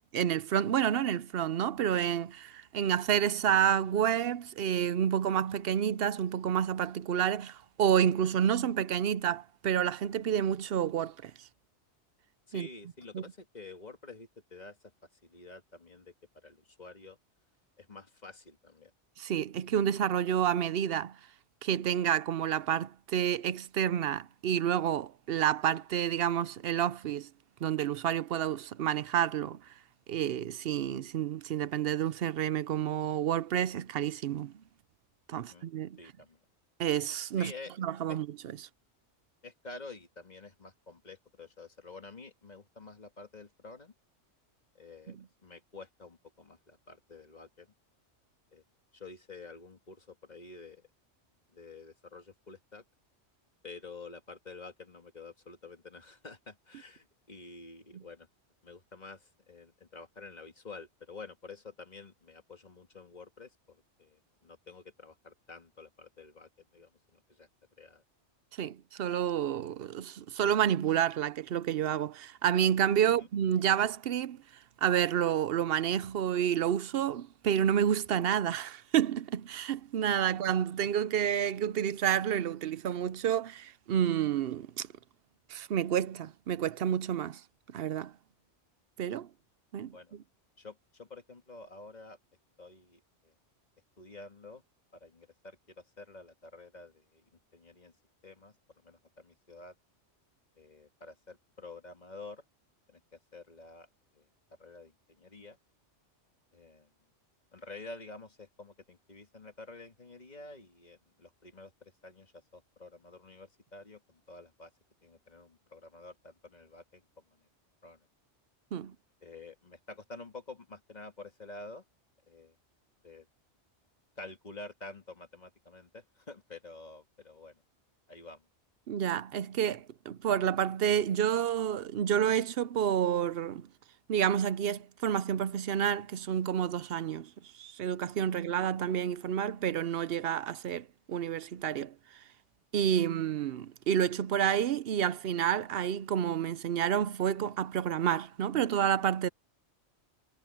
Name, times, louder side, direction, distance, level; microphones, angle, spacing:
voice 1, 0.1-11.5 12.5-12.7 13.1-13.2 19.2-21.2 21.6-27.3 27.6-29.6 30.1-34.5 35.3-36.0 36.8-37.5 37.8-38.3 68.6-74.4 74.8-84.9 85.5-87.4 87.7-88.1 89.0-89.3 89.7-90.2 118.7-118.9 128.9-133.7 134.1-141.9 142.7-149.3, right 9 dB, 60° right, 0.8 m, -29 dB
voice 2, 12.5-14.9 15.2-17.2 17.8-18.9 35.5-35.7 36.0-36.4 37.4-38.2 39.4-43.9 44.7-45.2 45.4-47.7 48.5-48.6 48.9-50.9 51.5-52.8 53.6-58.3 58.6-67.5 67.8-68.0 73.0-73.3 80.3-80.4 89.9-90.2 90.6-92.2 92.6-93.3 94.0-94.6 95.0-97.2 97.5-97.9 98.2-98.5 98.8-99.7 100.6-102.4 102.9-103.9 104.2-104.3 104.6-105.6 106.5-106.9 107.5-114.7 115.0-117.0 117.3-117.4 117.8-118.1 119.2-121.8 122.3-122.6 123.0-123.3 124.2-127.6 128.1-128.5 138.3-138.6, left 3 dB, 35° left, 2.1 m, -49 dB
omnidirectional pair, 1.2 m